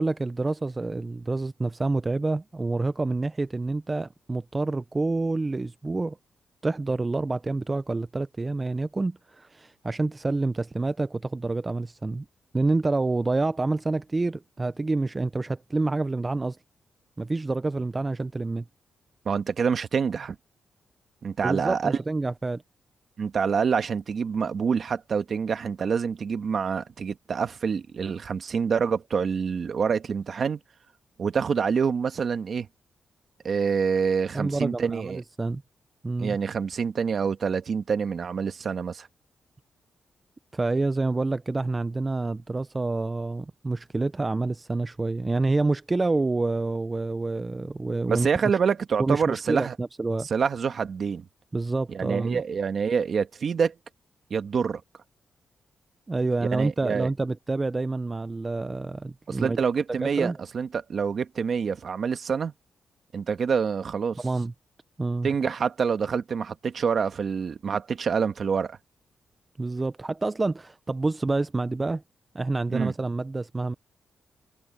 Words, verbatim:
بقول لك الدراسة الدراسة نفسها متعبة ومرهقة من ناحية ان انت مضطر كل اسبوع تحضر الاربع ايام بتوعك ولا الثلاث ايام ايا يكن عشان تسلم تسليماتك وتاخد درجات اعمال السنة. لان انت لو ضيعت اعمال سنة كتير هتيجي مش انت مش هتلم حاجة في الامتحان اصلا. مفيش درجات في الامتحان عشان تلمها. ما هو انت كده مش هتنجح. انت على بالظبط مش الاقل هتنجح فعلا. انت على الاقل عشان تجيب مقبول حتى وتنجح، انت لازم تجيب مع تيجي تقفل الخمسين درجة بتوع ال- ورقة الامتحان، وتاخد عليهم مثلا ايه، اه كام خمسين درجة من اعمال تاني. السنة؟ امم يعني خمسين تاني او تلاتين تاني من اعمال السنة مثلا. فهي زي ما بقول لك كده احنا عندنا الدراسة مشكلتها اعمال السنة شوية، يعني هي مشكلة و... و... و... و... بس هي خلي ومش بالك ومش تعتبر مشكلة السلاح في نفس الوقت. سلاح ذو حدين. بالظبط يعني هي اه. يعني هي يا تفيدك يا تضرك. ايوه يعني لو يعني انت لو يعني انت بتتابع دايما مع ال- اصل انت المعيدين لو جبت مية، والدكاترة اصل انت لو جبت مية في اعمال السنة، انت كده خلاص ضمان. اه تنجح حتى لو دخلت ما حطيتش ورقة في ال... ما حطيتش قلم في الورقة. بالظبط حتى اصلا. طب بص بقى اسمع دي بقى. احنا عندنا امم مثلا مادة اسمها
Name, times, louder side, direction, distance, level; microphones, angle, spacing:
voice 1, 0.0-6.2 6.6-12.3 12.5-16.6 17.2-18.6 21.4-22.6 34.3-35.6 36.0-36.4 40.5-48.3 49.0-50.3 51.5-52.4 56.1-59.6 60.0-60.4 64.2-64.5 65.0-65.3 69.6-72.0 72.3-73.7, right 3 dB, 20° right, 0.4 m, -28 dB
voice 2, 19.2-20.4 21.2-22.0 23.2-30.6 31.2-32.7 33.4-35.2 36.2-39.1 48.1-49.7 50.3-51.3 51.9-53.7 54.3-54.8 56.5-57.1 59.3-62.5 63.1-64.2 65.2-68.8 72.7-72.9, right 6 dB, 50° right, 1.4 m, -26 dB
cardioid pair, 115°, 0 cm